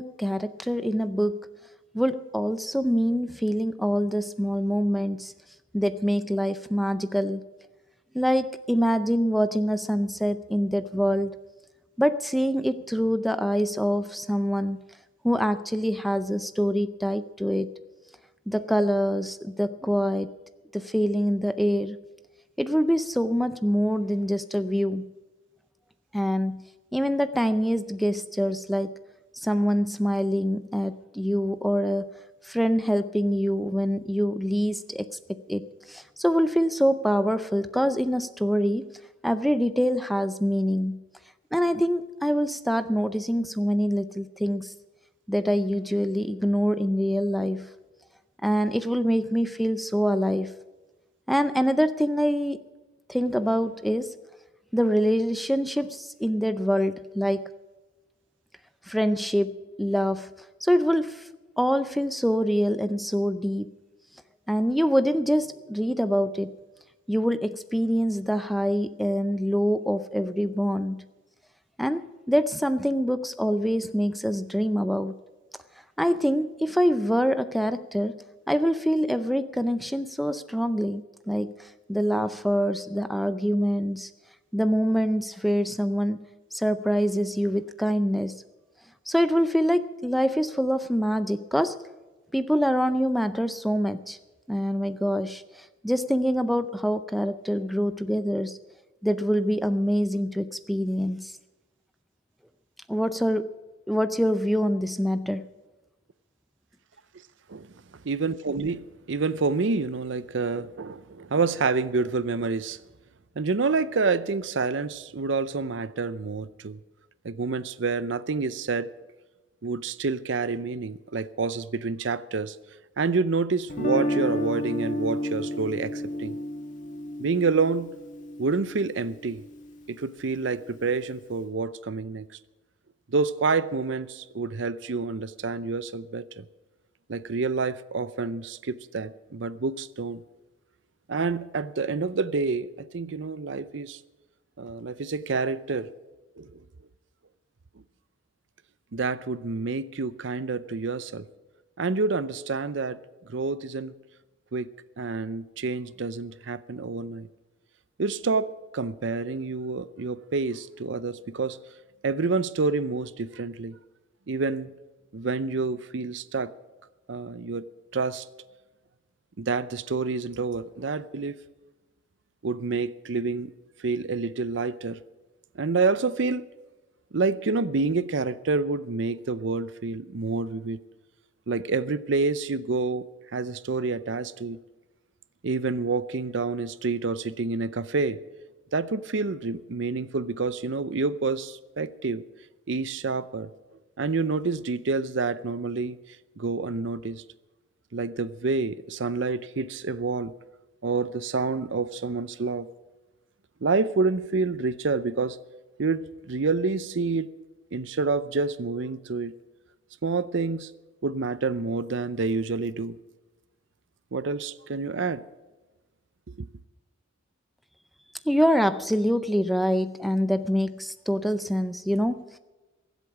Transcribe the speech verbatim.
character in a book would also mean feeling all the small moments that make life magical. Like, imagine watching a sunset in that world, but seeing it through the eyes of someone who actually has a story tied to it. The colors, the quiet, the feeling in the air. It would be so much more than just a view. And even the tiniest gestures, like someone smiling at you or a friend helping you when you least expect it, so will feel so powerful because in a story every detail has meaning. And I think I will start noticing so many little things that I usually ignore in real life, and it will make me feel so alive. And another thing I think about is the relationships in that world, like friendship, love. So it will f- all feel so real and so deep. And you wouldn't just read about it, you will experience the high and low of every bond. And that's something books always makes us dream about. I think if I were a character, I will feel every connection so strongly, like the laughers, the arguments, the moments where someone surprises you with kindness. So it will feel like life is full of magic because people around you matter so much. And my gosh, just thinking about how character grow together, that will be amazing to experience. What's your what's your view on this matter? even for me even for me you know like uh, I was having beautiful memories. And you know like uh, I think silence would also matter more too, like moments where nothing is said would still carry meaning, like pauses between chapters, and you'd notice what you're avoiding and what you're slowly accepting. Being alone wouldn't feel empty, it would feel like preparation for what's coming next. Those quiet moments would help you understand yourself better. Like real life often skips that, but books don't. And at the end of the day, I think you know life is uh, life is a character that would make you kinder to yourself, and you'd understand that growth isn't quick and change doesn't happen overnight. You stop comparing your, your pace to others because everyone's story moves differently. Even when you feel stuck, uh, you trust that the story isn't over. That belief would make living feel a little lighter. And I also feel like, you know, being a character would make the world feel more vivid. Like every place you go has a story attached to it. Even walking down a street or sitting in a cafe, that would feel re- meaningful because, you know, your perspective is sharper and you notice details that normally go unnoticed, like the way sunlight hits a wall or the sound of someone's laugh. Life wouldn't feel richer because you'd really see it instead of just moving through it. Small things would matter more than they usually do. What else can you add? You're absolutely right, and that makes total sense, you know.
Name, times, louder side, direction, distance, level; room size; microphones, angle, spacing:
voice 1, 0.0-1.4 1.9-5.3 5.7-7.4 8.1-11.4 12.0-14.8 15.2-17.7 18.5-20.3 20.7-22.0 22.6-25.1 26.1-26.7 26.9-28.9 29.3-32.1 32.4-38.9 39.2-41.0 41.5-44.7 45.3-47.7 48.4-50.5 51.3-52.6 53.1-54.1 54.7-57.4 58.9-60.3 60.6-61.2 61.6-63.7 64.5-66.5 67.1-71.0 71.8-75.1 76.0-78.2 78.5-84.1 84.5-86.2 86.5-88.4 89.1-91.8 92.3-94.2 94.5-95.4 95.8-98.6 99.0-101.3 102.9-103.5 103.9-105.4 218.3-222.4, equal, ahead, 0.5 m, -25 dB
voice 2, 108.0-108.8 109.1-112.8 113.4-116.8 117.2-118.9 119.6-122.6 123.0-126.4 127.2-127.9 128.4-129.4 129.9-132.3 133.1-136.5 137.1-140.2 141.1-144.0 144.6-145.9 146.4-146.6 148.9-151.2 151.8-153.0 153.3-153.9 154.5-154.7 155.0-157.3 158.0-161.6 162.0-163.7 164.3-164.7 165.1-166.5 167.1-167.6 167.9-168.2 169.4-171.4 172.4-173.5 173.8-175.0 175.6-176.5 177.1-180.8 181.5-183.0 183.3-184.6 185.4-188.2 188.7-192.2 192.7-193.5 194.0-196.0 196.4-197.2 197.9-200.3 200.8-202.7 203.6-205.4 205.8-207.3 207.7-209.3 210.0-210.7 211.0-213.0 214.1-215.2 216.4-216.5, right 4 dB, 65° right, 0.6 m, -28 dB
Guitar, 123.7-129.7, left 1 dB, 40° left, 2.1 m, -31 dB
22.5 x 8.2 x 5.9 m
head